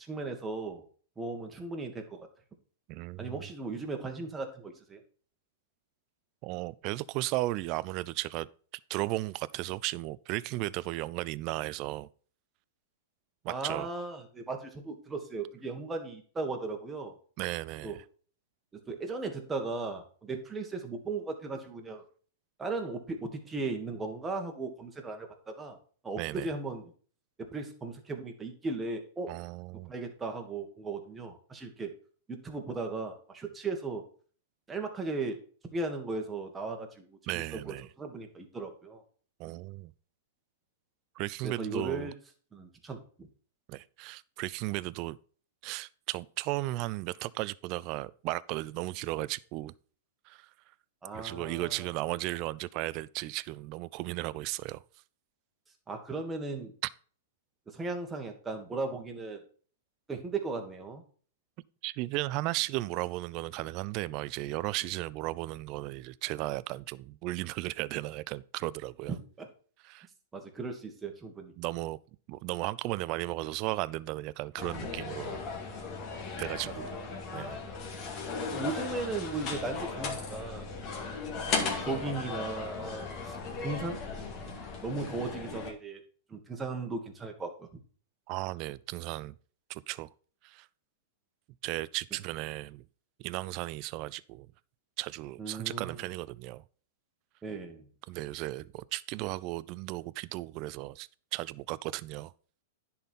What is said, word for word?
측면에서 모으면 충분히 될 것 같아요. 아니면 혹시 음, 뭐 요즘에 관심사 같은 거 있으세요? 어, 베터 콜 사울이 아무래도 제가 들어본 것 같아서 혹시 뭐 브레이킹 배드하고 연관이 있나 해서 맞죠? 아, 네, 맞아요. 저도 들었어요. 그게 연관이 있다고 하더라고요. 네네. 또, 또 예전에 듣다가 넷플릭스에서 못 본 것 같아가지고 그냥 다른 오티티에 있는 건가 하고 검색을 안 해봤다가 아, 엊그제 네네. 한번 넷플릭스 검색해보니까 있길래 어? 이거 어, 봐야겠다 하고 본 거거든요. 사실 이렇게 유튜브 보다가 막 쇼츠에서 짤막하게 소개하는 거에서 나와가지고 재밌어 보여서 네네. 찾아보니까 있더라고요. 어, 브레이킹 그래서 배드도, 이거를 저는 추천. 네. 브레이킹 배드도 저 처음 한 몇 화까지 보다가 말았거든요. 너무 길어가지고. 그래가지고 이거 지금 아, 나머지를 언제 봐야 될지 지금 너무 고민을 하고 있어요. 아, 그러면은 성향상 약간 몰아보기는 좀 힘들 것 같네요. 시즌 하나씩은 몰아보는 거는 가능한데, 막 이제 여러 시즌을 몰아보는 거는 이제 제가 약간 좀 물린다 그래야 되나? 약간 그러더라고요. 맞아요. 그럴 수 있어요. 충분히. 너무, 너무 한꺼번에 많이 먹어서 소화가 안 된다는 약간 그런 느낌으로 돼가지고. 네. 요즘에는 뭐 이제 날도 좋으니까 조깅이나 등산? 너무 더워지기 전에 이제 좀 등산도 괜찮을 것 같고요. 아, 네. 등산 좋죠. 제 집 주변에 인왕산이 있어가지고 자주 산책 가는 음, 편이거든요. 네. 근데 요새 뭐 춥기도 하고 눈도 오고 비도 오고 그래서 자주 못 갔거든요.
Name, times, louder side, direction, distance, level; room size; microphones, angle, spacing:
voice 1, 0.1-0.8 1.2-2.3 3.2-5.0 13.5-17.2 17.8-18.0 18.7-22.0 22.6-25.8 26.0-26.9 27.4-29.3 29.9-31.9 32.3-34.0 34.7-35.4 35.7-37.2 37.5-39.0 39.5-39.6 41.4-42.1 42.5-43.3 51.0-51.9 55.9-56.7 57.7-59.4 60.1-61.0 69.4-69.5 70.3-71.5 76.7-76.8 78.5-80.7 81.5-84.0 84.8-86.0 86.3-87.7 95.4-96.0 97.4-97.8, right 3 dB, 15° right, 1.7 m, -37 dB
voice 2, 2.9-3.4 6.4-8.5 8.9-12.1 13.4-13.9 17.4-18.0 26.2-26.5 29.3-29.9 37.3-37.9 39.4-39.9 41.2-42.1 43.7-45.2 45.6-49.7 50.3-50.5 51.1-54.8 61.8-69.2 69.8-70.1 71.6-72.0 72.3-75.4 76.4-76.9 77.3-77.6 88.3-89.4 89.7-90.1 90.4-90.7 91.6-92.9 93.2-94.5 95.0-96.6 98.1-102.3, right 19 dB, 45° right, 0.4 m, -35 dB
sound 1, 74.6-85.7, left 4 dB, 35° left, 2.2 m, -37 dB
10.0 x 4.3 x 5.5 m
hypercardioid pair, 115°, 0 cm